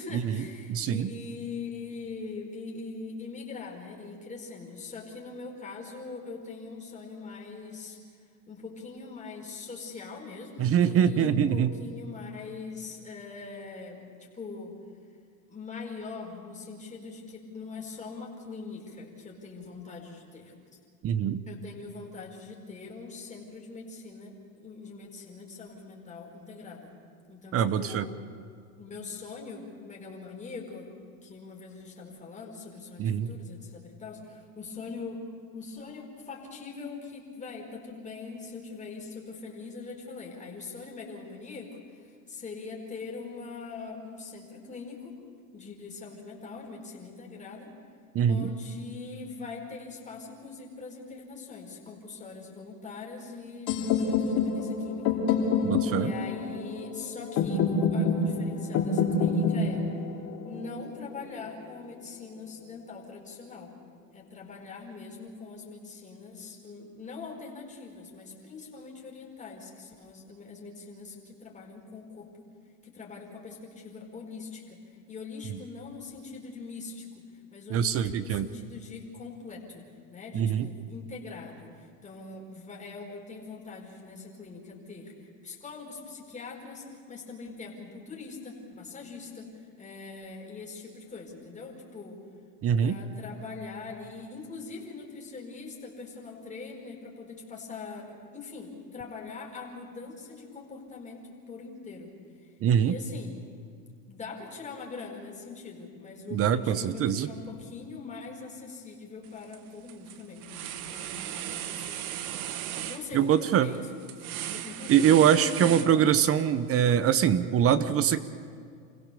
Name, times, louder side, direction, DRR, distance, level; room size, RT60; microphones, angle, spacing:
voice 1, 0.0-8.0 8.5-14.0 14.3-14.8 15.5-20.5 21.5-24.3 24.6-26.9 27.3-28.1 28.8-35.2 35.5-45.2 45.5-47.7 48.2-55.2 55.9-59.8 60.4-63.7 64.1-72.4 72.8-77.2 77.5-85.1 85.4-92.2 92.8-103.4 104.1-112.2 112.5-112.6 112.9-114.2 114.5-115.0 115.3-116.0, left 4 dB, 15° left, -1 dB, 4.6 m, -42 dB
voice 2, 0.7-1.1 10.6-11.7 21.0-21.4 27.5-28.1 33.0-33.3 48.1-48.5 55.6-56.1 75.5-75.6 77.7-78.5 80.3-80.7 92.6-93.0 102.6-102.9 106.3-107.3 113.1-113.7 114.9-118.2, right 9 dB, 35° right, 14 dB, 1.0 m, -23 dB
sound 1, 53.7-61.6, left 4 dB, 45° left, 3.2 m, -27 dB
sound 2, 109.2-109.6 109.9-116.4, right 11 dB, 80° right, 1.4 m, -37 dB
27.5 x 16.5 x 7.0 m, 2.2 s
supercardioid pair, 120°, 42 cm